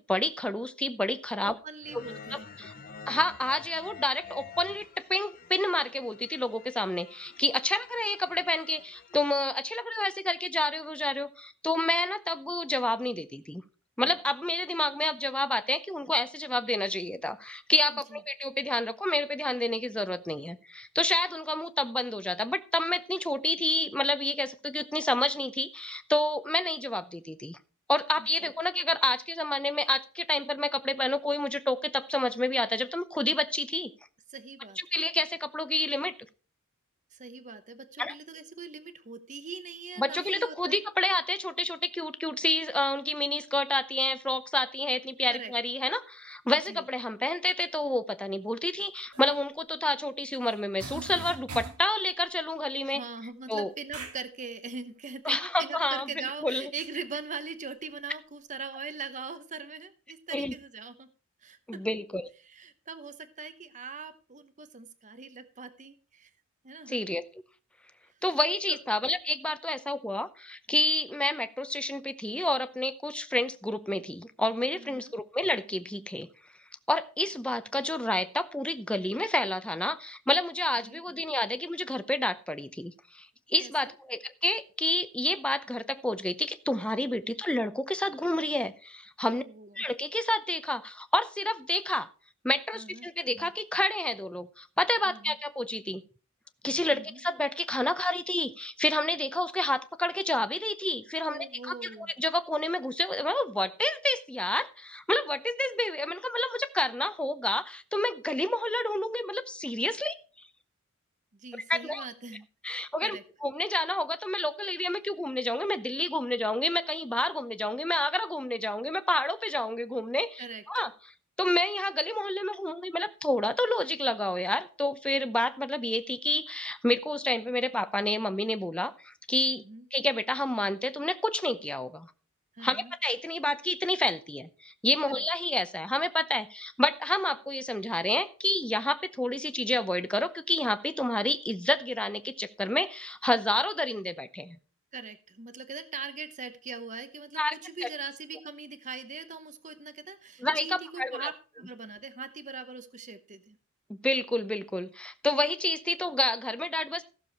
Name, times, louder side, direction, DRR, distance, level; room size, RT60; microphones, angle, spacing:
voice 1, 0.0-1.5 1.9-2.0 2.6-2.7 3.1-13.6 14.0-27.6 27.9-33.9 34.9-36.1 38.0-38.1 40.0-53.0 53.5-53.7 55.2-56.1 56.4-56.7 60.3-60.5 61.7-62.3 66.9-67.2 68.2-76.3 76.9-89.4 89.8-92.1 92.4-96.0 96.6-101.9 102.2-110.2 111.7-112.0 112.6-120.9 121.4-129.6 129.9-132.1 132.6-144.6 147.4-147.5 147.8-147.9 150.4-151.3 153.9-157.0, left 1 dB, 5° left, 10 dB, 0.7 m, -29 dB
voice 2, 1.4-2.5 2.8-2.9 28.2-28.3 34.3-34.8 37.1-40.8 45.3-45.5 46.7-46.8 52.8-61.1 61.4-61.6 62.4-66.3 66.6-67.0 68.7-68.8 74.8-75.1 80.8-81.0 83.6-83.9 89.2-89.7 92.7-93.1 95.1-95.3 96.9-97.2 101.3-102.1 111.3-113.2 120.4-120.6 129.6-129.9 132.5-132.9 135.1-135.2 144.9-153.6, right 5 dB, 35° right, 11 dB, 0.9 m, -41 dB
sound 1, 1.8-9.2, left 6 dB, 40° left, 0.8 m, -48 dB
sound 2, 49.1-49.3 50.5-50.6 50.8-51.9 53.9-54.2 56.8-56.9, right 3 dB, 85° right, 2.1 m, -40 dB
15.5 x 6.9 x 4.5 m, 0.37 s
head